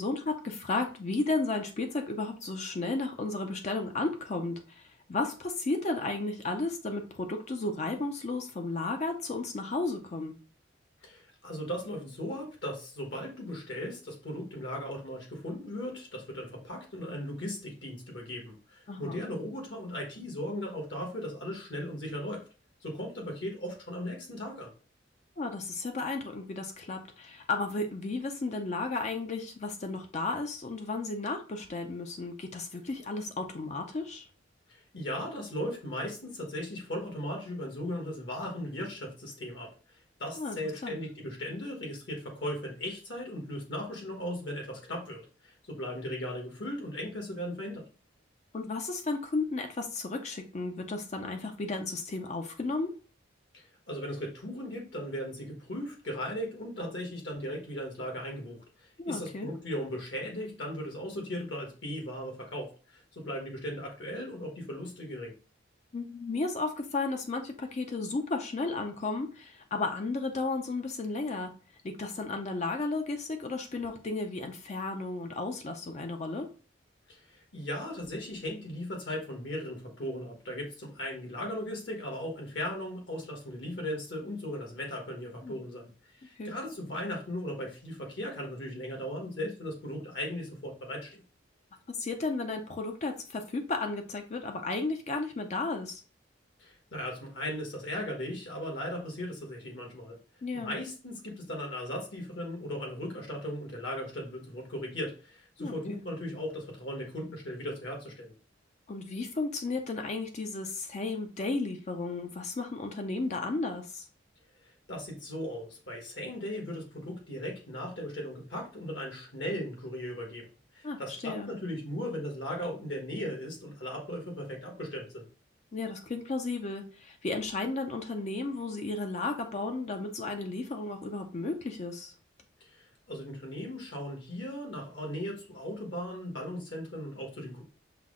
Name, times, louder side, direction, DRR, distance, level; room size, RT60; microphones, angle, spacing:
voice 1, 0.0-10.3 18.9-19.2 25.4-34.3 40.4-40.6 40.8-41.0 48.5-52.9 59.0-59.5 65.9-71.5 71.8-76.5 85.4-85.6 86.4-86.5 92.0-96.0 100.4-100.7 105.6-106.0 108.9-114.0 120.8-121.5 125.7-132.1, left 3 dB, 35° left, 5 dB, 0.4 m, -33 dB
voice 2, 11.0-22.4 22.8-24.7 34.7-47.8 53.5-65.3 77.1-85.9 86.2-91.2 96.6-100.2 100.5-108.3 114.6-120.4 120.7-125.2 132.6-137.6, equal, 65° left, 1 dB, 1.2 m, -37 dB
5.7 x 2.0 x 3.6 m, 0.36 s
head